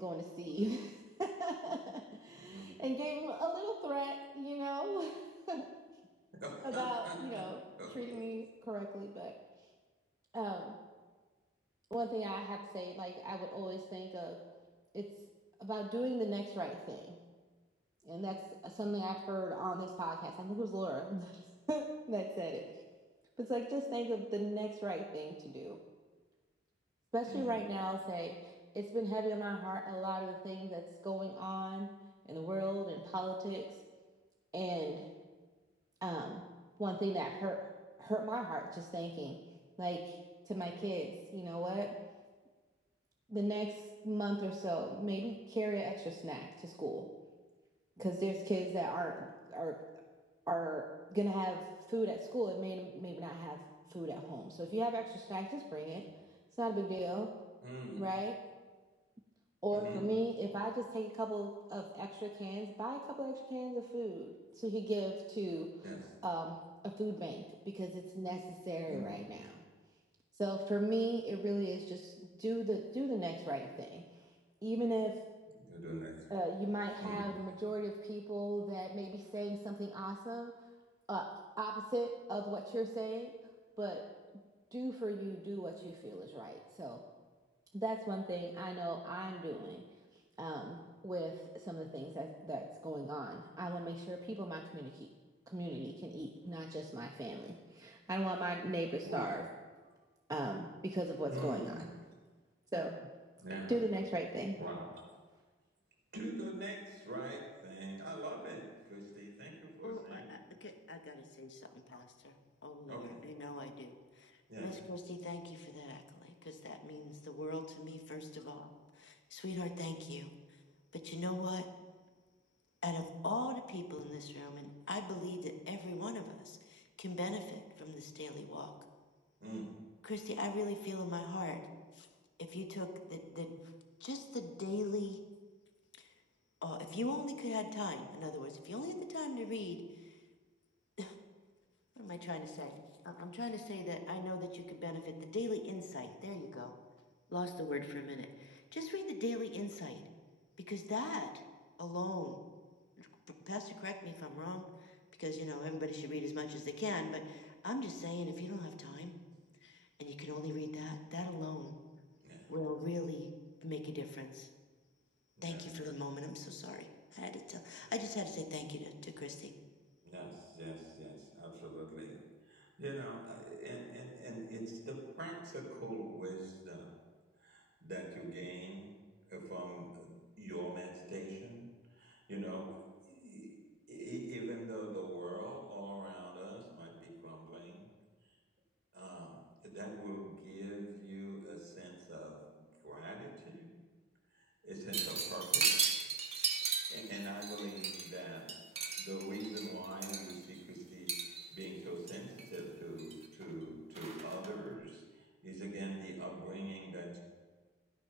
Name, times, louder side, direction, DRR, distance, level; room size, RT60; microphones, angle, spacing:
voice 1, 0.0-5.6 6.6-7.6 7.9-9.3 10.3-10.8 11.9-14.4 14.9-15.1 15.6-17.2 18.0-18.4 18.6-21.4 21.7-22.8 23.4-25.8 27.1-31.9 32.3-33.6 34.5-35.1 36.0-36.4 36.8-37.7 38.0-39.4 39.8-40.2 40.5-41.9 43.3-47.1 48.0-49.8 50.5-50.8 51.1-51.6 51.9-53.6 53.9-56.0 56.6-57.3 58.0-58.4 59.6-64.3 64.5-65.7 66.2-66.6 66.8-69.6 70.4-74.3 74.6-75.1 76.3-80.5 81.1-81.3 81.6-83.3 83.8-84.0 84.7-87.0 87.7-89.8 90.4-95.1 95.5-99.4 100.3-101.9 102.7-103.1 103.7-104.5, right 1 dB, 20° right, 1 dB, 1.0 m, -38 dB
voice 2, 2.3-2.7 6.3-7.5 7.8-8.2 27.2-27.6 55.9-56.0 57.6-58.0 59.7-60.1 65.8-66.2 68.8-69.2 75.6-76.2 77.0-77.2 99.0-99.4 101.3-101.9 103.4-103.8 104.6-104.9 106.1-110.3 112.9-113.2 114.5-114.7 129.4-129.7 162.2-162.5 165.4-165.6 167.8-167.9 170.0-176.9 177.4-178.9 179.2-183.5 183.9-187.9 188.9-193.7 194.3-196.2 196.7-198.5 198.8-207.2, right 1 dB, 60° right, 0 dB, 4.5 m, -45 dB
voice 3, 109.8-112.3 112.6-114.3 114.6-118.7 119.0-120.3 120.9-121.7 122.8-128.7 130.0-131.6 131.9-132.1 132.4-133.5 134.0-135.2 136.0-136.1 136.6-140.2 141.0-141.1 142.0-146.7 147.3-150.0 150.6-151.4 151.8-152.4 153.0-159.2 159.6-161.7 162.5-163.3 163.6-164.5 165.4-169.5, left 2 dB, 75° left, 5 dB, 1.5 m, -41 dB
Ceramic Wind Chime, 194.9-198.2 198.5-200.6 201.1-201.7 202.1-202.6 203.0-203.5 203.9-204.5, right 5 dB, 35° right, 1.6 m, -36 dB
16.0 x 12.0 x 5.8 m, 1.4 s
head